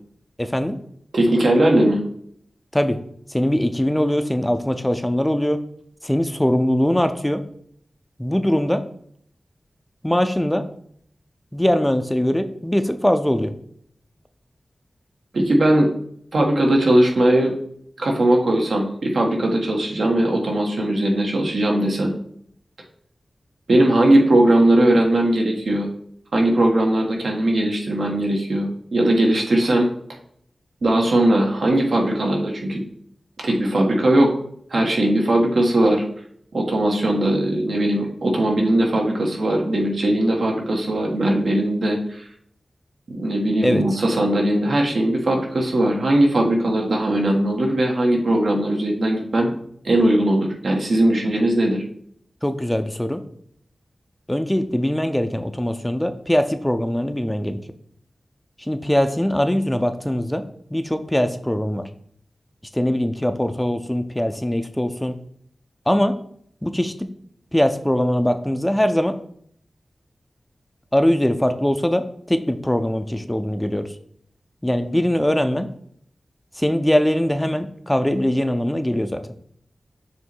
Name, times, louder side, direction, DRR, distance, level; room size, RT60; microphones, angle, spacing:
voice 1, 0.4-0.8 2.7-3.0 3.3-5.6 6.0-7.4 8.2-8.8 10.0-10.6 11.5-13.5 43.6-43.8 52.4-53.2 54.3-57.6 58.6-60.4 60.7-61.8 62.7-65.1 65.9-66.2 66.6-67.1 67.5-69.2 70.9-73.9 74.6-75.7 76.6-79.2, equal, 10° left, 9 dB, 0.5 m, -21 dB
voice 2, 1.1-2.0 15.3-15.9 16.3-17.5 18.0-22.1 23.7-25.9 26.3-29.9 30.8-32.8 33.4-34.4 34.7-36.0 36.5-42.3 43.1-49.5 49.8-51.8, right 1 dB, 80° right, 0 dB, 1.4 m, -19 dB
6.6 x 3.1 x 4.6 m, 0.65 s
wide cardioid pair, 75°, 0 cm